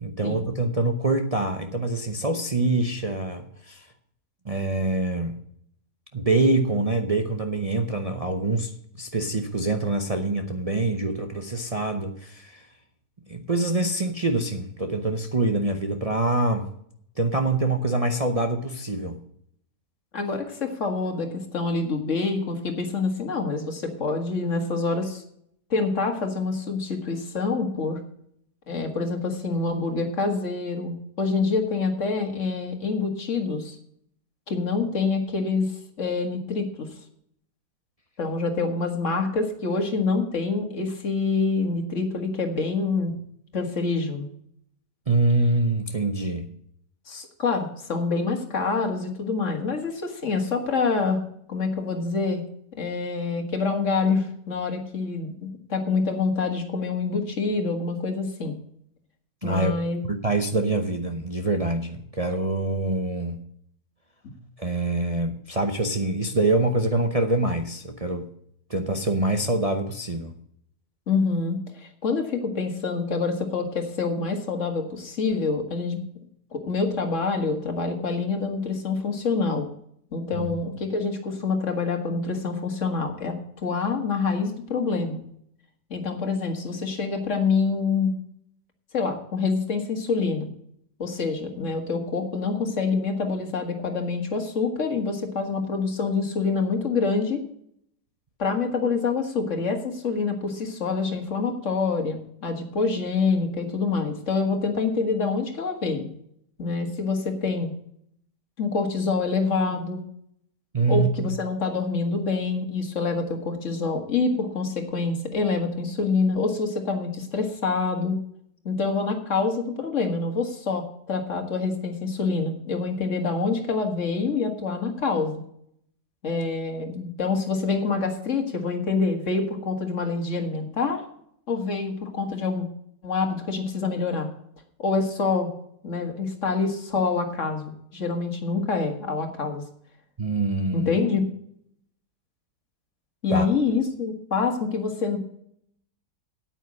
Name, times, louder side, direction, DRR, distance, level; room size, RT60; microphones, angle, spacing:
voice 1, 0.0-3.9 4.4-5.3 6.1-8.7 9.0-12.7 13.3-16.7 17.2-19.2 45.1-46.5 59.4-59.7 60.0-63.4 64.6-68.3 68.7-70.3 80.3-80.5 110.7-111.3 140.2-140.9 143.3-143.5, right 2 dB, 30° right, 5 dB, 0.7 m, -25 dB
voice 2, 20.1-25.2 25.7-28.0 28.7-33.8 34.5-36.9 38.2-43.1 43.5-44.3 47.1-51.2 51.5-52.4 52.7-58.6 59.4-60.0 64.2-64.3 71.1-76.0 76.5-79.7 80.1-85.2 85.9-88.1 88.9-90.5 91.0-97.4 98.4-106.1 106.6-107.7 108.6-110.0 110.9-118.2 118.7-125.4 126.2-131.0 131.5-132.7 133.0-134.3 134.8-135.5 135.8-139.6 140.7-141.3 143.2-145.2, left 4 dB, 50° left, 3 dB, 2.2 m, -26 dB
9.2 x 9.1 x 6.3 m, 0.69 s
omnidirectional pair, 1.6 m